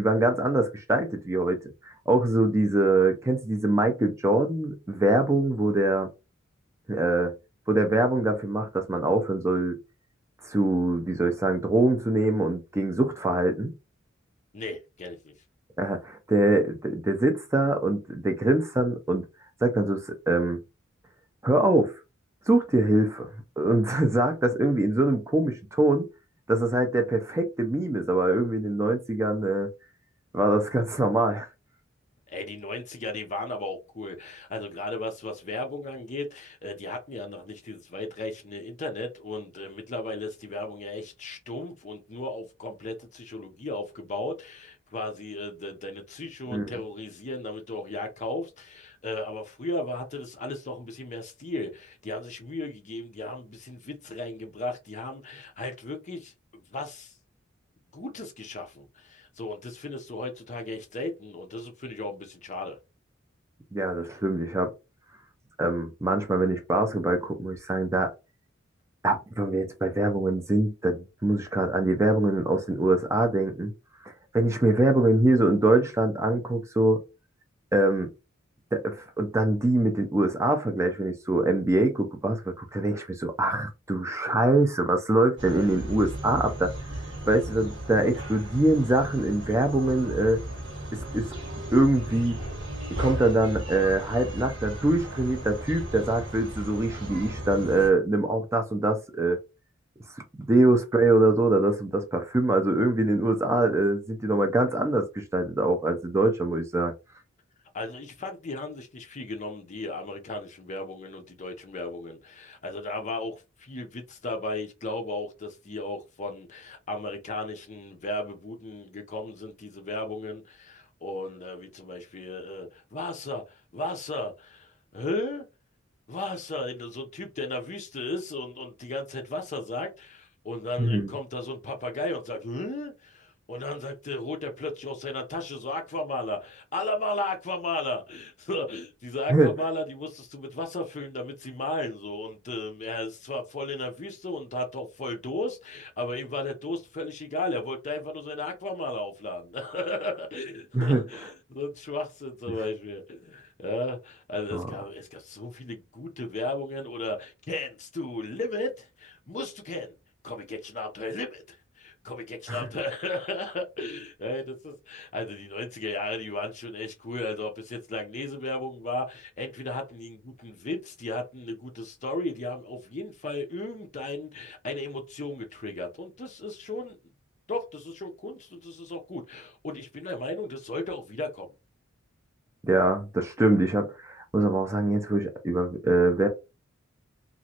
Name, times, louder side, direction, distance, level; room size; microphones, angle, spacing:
voice 1, 0.0-6.1 6.9-7.3 7.7-9.8 10.4-13.7 15.8-19.3 19.6-20.6 21.4-21.9 22.5-23.3 23.6-26.1 26.5-29.7 30.3-31.5 46.5-46.7 63.7-64.7 65.6-68.1 69.0-73.7 74.0-77.0 77.7-78.1 78.7-86.7 87.3-90.4 90.9-91.3 91.7-92.4 93.0-99.4 100.4-106.9 130.8-131.1 139.3-139.5 150.7-151.0 154.5-154.7 162.5-162.7 182.6-186.3, right 2 dB, 15° right, 0.4 m, -24 dB
voice 2, 14.5-15.3 32.3-57.1 57.9-62.8 107.7-125.5 126.1-159.9 160.2-177.0 177.5-181.5, left 2 dB, 35° left, 0.6 m, -35 dB
ambiance suburb, 85.4-97.9, right 1 dB, 65° right, 1.4 m, -36 dB
3.0 x 2.5 x 2.8 m
head